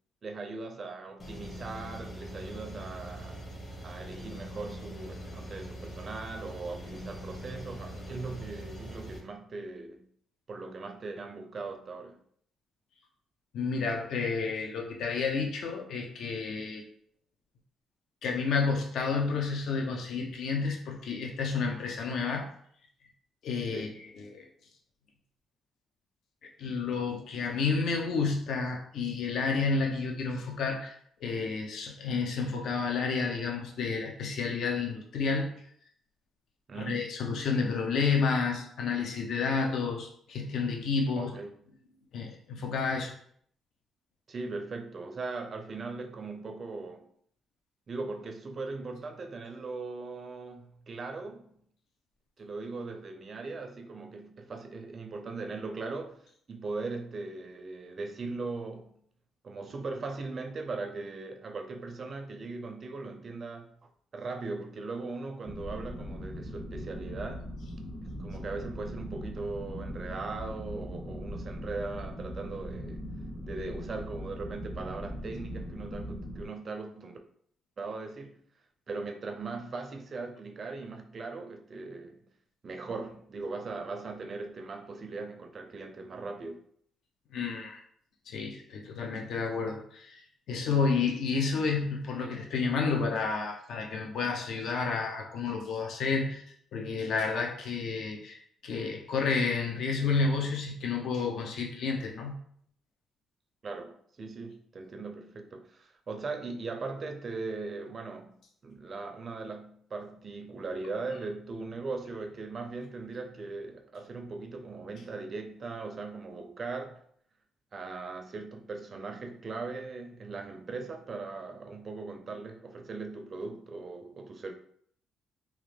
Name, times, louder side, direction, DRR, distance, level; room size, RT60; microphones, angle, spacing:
voice 1, 0.2-3.4 3.8-10.1 10.5-12.2 23.7-24.0 36.7-37.1 41.1-41.6 44.3-47.1 47.9-51.5 52.4-56.2 56.5-58.9 59.4-67.5 68.2-73.0 73.4-77.2 77.8-78.4 78.9-82.2 82.6-86.6 103.6-108.3 108.6-117.0 117.7-124.5, right 3 dB, 45° right, 5 dB, 0.4 m, -39 dB
sound 1, 1.2-9.2, equal, 35° left, 1.0 m, -42 dB
voice 2, 13.5-16.8 18.2-22.5 23.4-23.9 24.1-24.5 26.6-30.9 31.2-35.5 36.7-41.3 42.1-43.1 87.3-87.8 88.3-90.2 90.5-96.4 96.7-102.3, left 4 dB, 70° left, 1 dB, 0.6 m, -30 dB
sound 2, 65.4-76.5, equal, 20° left, 0.7 m, -40 dB
3.1 x 2.4 x 3.2 m, 0.64 s
cardioid pair, 90°, 0 cm